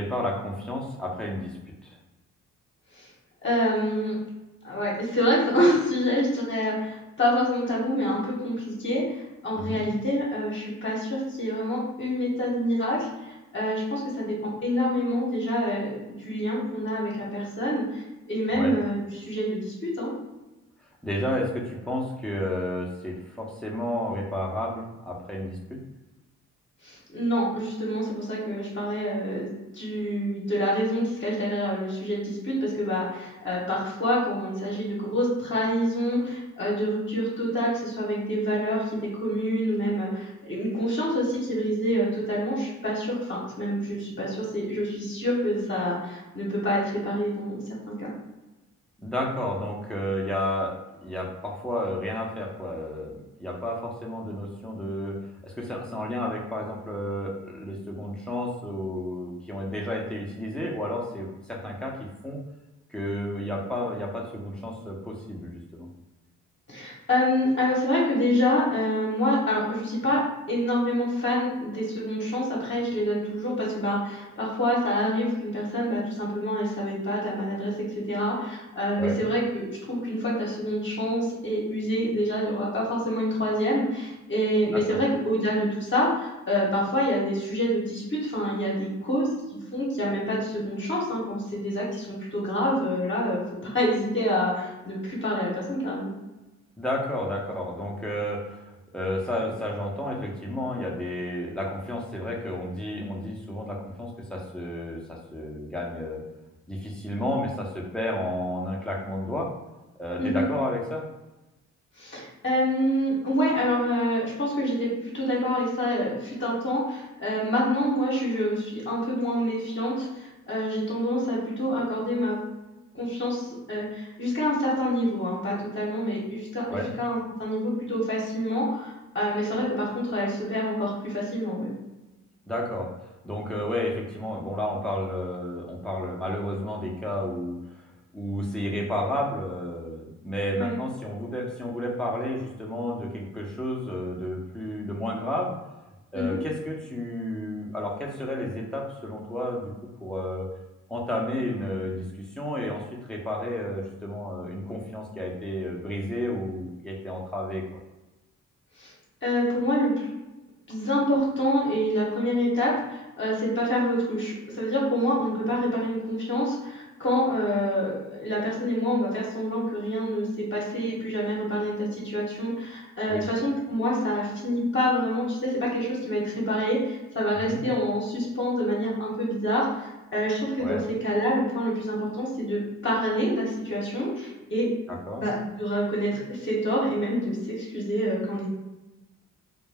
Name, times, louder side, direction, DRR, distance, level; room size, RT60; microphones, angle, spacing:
voice 1, 0.0-1.5 1.8-2.0 9.5-9.8 18.5-18.7 21.0-25.8 49.0-50.7 51.0-55.2 55.4-62.4 62.9-65.9 79.0-79.2 84.7-85.0 96.8-106.2 106.7-109.5 110.0-111.0 126.7-126.9 132.5-132.9 133.2-137.6 138.1-145.5 146.1-149.7 150.0-150.5 150.9-157.6 173.1-173.2 177.3-177.6 180.6-180.8 184.9-185.2, left 1 dB, 5° left, -2 dB, 0.7 m, -31 dB
voice 2, 3.4-4.2 4.6-20.2 26.8-38.8 39.2-47.6 47.9-48.1 66.7-70.2 70.5-77.7 78.1-89.3 89.7-96.1 110.2-110.4 112.0-122.4 122.9-131.7 140.5-140.7 146.1-146.4 158.8-158.9 159.2-160.1 160.7-184.7 185.2-188.5, equal, 35° left, -5 dB, 0.9 m, -27 dB
2.3 x 2.1 x 3.3 m, 1.0 s
cardioid pair, 70°, 32 cm